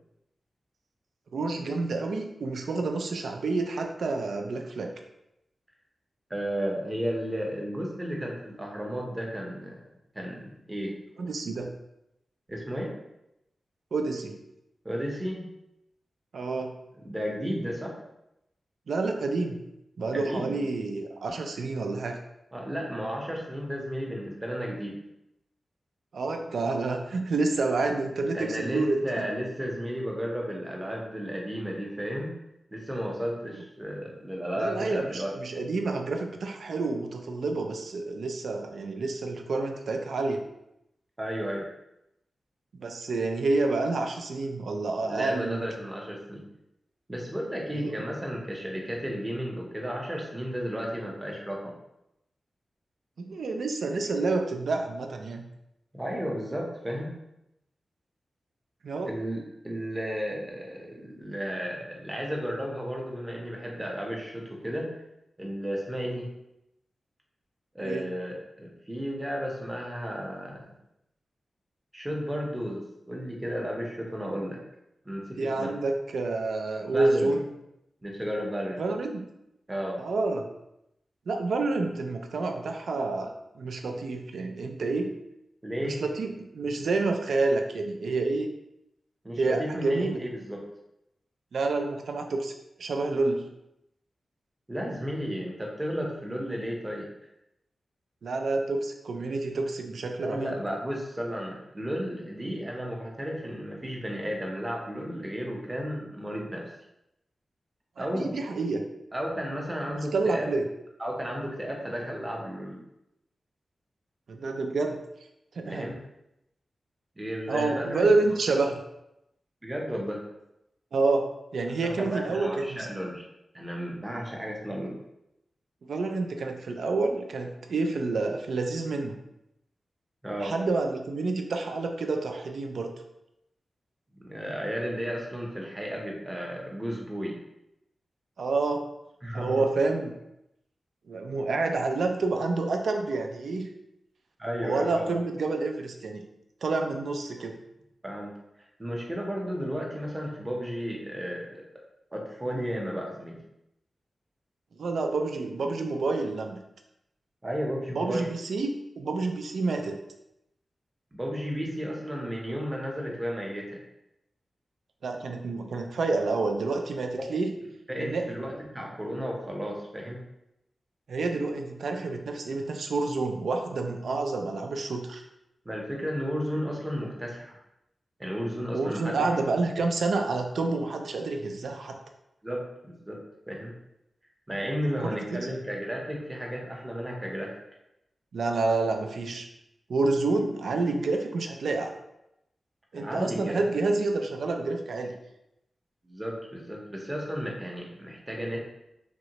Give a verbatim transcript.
روج جامده قوي ومش واخده نص شعبيه حتى بلاك فلاج. آه هي ال- الجزء اللي كان في الأهرامات ده كان كان إيه؟ اوديسي ده. اسمه إيه؟ اوديسي. أوديسي. اه. ده جديد ده صح؟ لا لا قديم، بقاله قديم؟ حوالي عشر سنين ولا حاجه. آه لا، ما هو عشر سنين ده زميلي بالنسبة لي أنا جديد. اه انت لسه قاعد انترنت أنا اكسبلور انت. لسه لسه زميلي بجرب الألعاب القديمة دي، فاهم؟ لسه ما وصلتش آه، لا للألعاب لا هي بتاعت مش دلوقتي. مش قديمه، هو الجرافيك بتاعها حلو ومتطلبه، بس لسه يعني لسه الريكويرمنت بتاعتها عاليه. أيوه أيوه. بس يعني هي بقالها عشر سنين ولا لا، اقل من بدأت كده. من عشر سنين. بس بقول لك ايه، بالظبط. كمثلا كشركات الجيمنج وكده، عشر سنين ده دلوقتي ما بقاش رقم. هي لسه لسه اللعبه بتتباع عامه يعني. ايوه بالظبط، فاهم. اه. ال- ال- ال- اللي عايز اجربها برضو بما اني بحب العاب الشوت وكده، اللي اسمها ايه دي، ايه. آه في لعبة اسمها شوت برضو. قول لي كده العاب الشوت وانا اقول لك. أنا نسيت في اسمها. عندك وور فالورنت. زون. نفسي اجرب فالورنت. فالورنت. اه. اه. لا فالورنت المجتمع بتاعها مش لطيف يعني، انت ايه. مش ليه؟ لطيف، مش زي ما في خيالك يعني، هي ايه. مش هي لطيف من ناحية جميلة. ايه بالظبط؟ لا لا المجتمع توكسيك شبه لول. لا زميلي، انت بتغلط في لول ليه طيب؟ لا لا توكسيك، كوميونيتي توكسيك بشكل لا لا رهيب. بقى، بص صلى على النبي، لول دي انا معترف ان مفيش بني ادم لعب لول غيره كان مريض نفسي، دي او دي حقيقة. او كان مثلا عنده اختل اكتئاب، العقلية. او كان عنده اكتئاب فدخل لعب لول. ده ده بجد. فاهم. غير اه فالورنت فالورنت بص. شبهها. بجد والله. اه يعني هي تصدق كانت بقى ان انا الاول كانت بعشق لول. انا بعشق حاجه اسمها لول. فالورنت كانت في الاول كانت ايه في ال- في اللذيذ منه. اه. لحد ما الكوميونتي بتاعها قلب كده وتوحيدين برضه. عيال اللي هي اصلا في الحقيقه بيبقى جوز بوي. اه. هو فاهم. مو قاعد على اللابتوب عنده اتب يعني ايه. ايوه ولا ايوه. قمة جبل ايفرست يعني. طالع من النص كده. فهمت. المشكلة برضو دلوقتي مثلا في بابجي، آه، أطفال ياما بقى زميلي. اه لا بابجي بابجي موبايل لمت. أيوة بابجي بابجي موبايل. بي سي وبابجي بي سي ماتت. بابجي بي سي أصلا من يوم ما نزلت وهي ميتة. لا كانت كانت فايقة الأول، دلوقتي ماتت ليه؟ بقت لأن في الوقت بتاع كورونا وخلاص، فاهم. هي دلوقتي أنت عارف هي بتنافس إيه؟ بتنافس وور زون، واحدة من أعظم ألعاب الشوتر. ما الفكرة إن وورزون أصلا مكتسحة. يعني وورزون وور أصلا زون محدش قاعدة بقالها كام سنة على التوب ومحدش قادر يهزها حتى. بالظبط بالظبط، فاهم. مع إن لو كول أوف هنتكلم ديوتي. كجرافيك في حاجات أحلى منها كجرافيك. لا لا لا لا مفيش. وور زون علي الجرافيك مش هتلاقي أعلى. أنت علي أصلا هات الجرافيك. جهاز يقدر يشغلها بجرافيك عالي. بالظبط بالظبط، بس هي أصلا م- يعني محتاجة نت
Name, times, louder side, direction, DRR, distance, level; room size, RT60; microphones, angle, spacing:
voice 1, 1.3-4.9 11.2-11.7 13.9-14.4 16.3-16.7 18.9-19.7 20.0-22.2 26.1-29.2 33.5-33.6 34.6-40.4 42.8-45.6 47.7-47.9 53.2-55.5 58.8-59.1 67.8-68.1 75.4-77.4 78.8-79.3 80.0-80.5 81.3-85.2 85.8-88.5 89.4-90.2 91.5-92.5 92.8-93.5 98.2-100.5 108.0-108.8 109.9-110.6 114.3-115.0 115.5-115.9 117.5-118.8 120.9-122.9 125.9-129.2 130.4-132.9 138.4-138.9 139.3-140.1 141.1-143.7 144.6-146.2 146.6-147.6 154.8-156.6 157.9-158.7 159.0-160.0 165.0-167.5 168.0-168.3 171.1-175.3 178.7-182.0 185.0-185.5 188.3-189.5 189.9-191.9 192.9-195.1, right 3 dB, 85° right, 4 dB, 0.3 m, -28 dB
voice 2, 6.3-9.8 10.1-10.9 12.5-12.9 14.8-15.4 17.0-17.9 20.1-20.5 22.5-24.9 28.3-32.3 32.7-35.3 41.2-41.7 45.0-46.5 47.1-51.7 55.9-57.1 59.0-64.9 65.4-66.3 67.7-70.6 71.9-74.6 75.1-75.7 76.9-77.4 78.0-78.8 79.7-80.0 85.6-86.0 89.2-90.6 94.7-97.1 99.5-99.6 100.2-106.6 108.0-108.4 109.1-110.5 111.0-112.8 115.7-116.0 117.2-118.3 119.6-120.2 121.8-123.2 123.5-125.0 130.2-130.5 134.2-137.3 139.2-139.7 144.4-145.1 148.0-148.3 148.8-151.6 152.1-153.4 157.4-158.3 161.1-163.8 167.2-167.3 167.9-170.2 175.6-177.6 178.2-179.3 182.4-183.2 183.5-183.7 184.5-187.5 193.0-193.6 196.0-198.7, equal, 15° right, -1 dB, 0.6 m, -33 dB
3.5 x 2.0 x 2.9 m, 0.85 s
wide cardioid pair, 130°, 0 cm